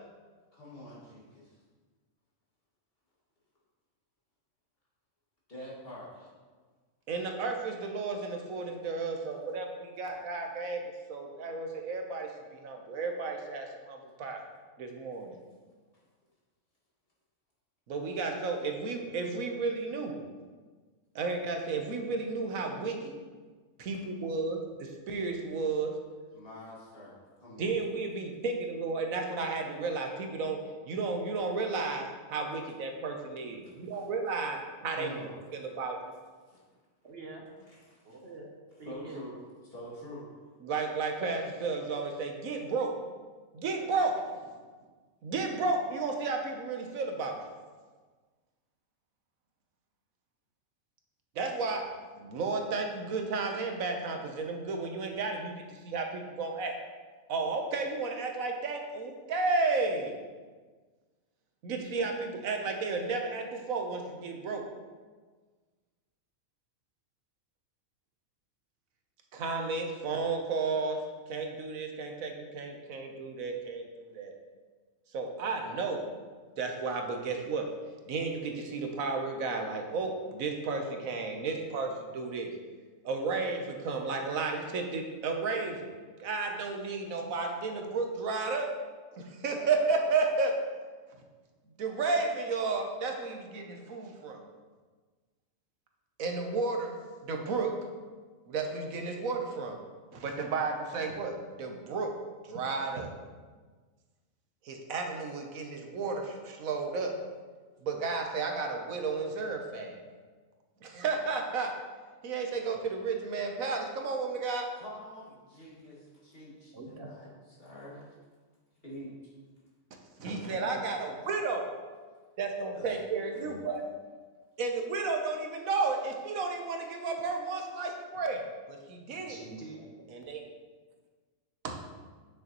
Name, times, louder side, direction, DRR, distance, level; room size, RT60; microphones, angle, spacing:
voice 1, 0.5-1.6 5.5-6.3 23.9-24.1 26.3-27.7 33.6-34.0 34.9-35.3 36.5-36.6 37.7-38.0 38.9-39.4 39.6-40.3 114.8-117.3 117.6-118.0 118.8-119.2 120.2-121.2 122.7-122.9 123.3-123.6, equal, 45° left, -6 dB, 2.3 m, -46 dB
voice 2, 7.1-10.8 11.1-14.4 14.8-15.4 17.9-20.2 21.1-23.1 23.8-26.0 27.6-30.6 30.9-35.2 35.5-36.0 40.6-43.0 43.5-44.5 45.2-47.4 51.3-51.9 52.2-56.8 57.3-60.2 61.6-64.7 69.3-74.3 75.1-76.1 76.6-77.7 78.1-82.5 83.0-85.9 86.2-88.7 89.1-90.6 91.8-94.4 96.2-97.8 98.5-99.8 100.1-102.2 102.5-103.1 104.6-107.2 107.8-110.0 110.8-111.8 112.2-114.7 120.2-121.7 122.4-123.8 124.6-129.4 130.1-130.4 131.6-131.8, right 4 dB, 85° right, 3 dB, 1.3 m, -33 dB
voice 3, 37.0-37.4 38.0-38.5 38.8-39.2 116.7-117.1 129.1-130.1, right 3 dB, 50° right, 0 dB, 1.0 m, -45 dB
8.9 x 6.5 x 3.0 m, 1.4 s
omnidirectional pair, 1.4 m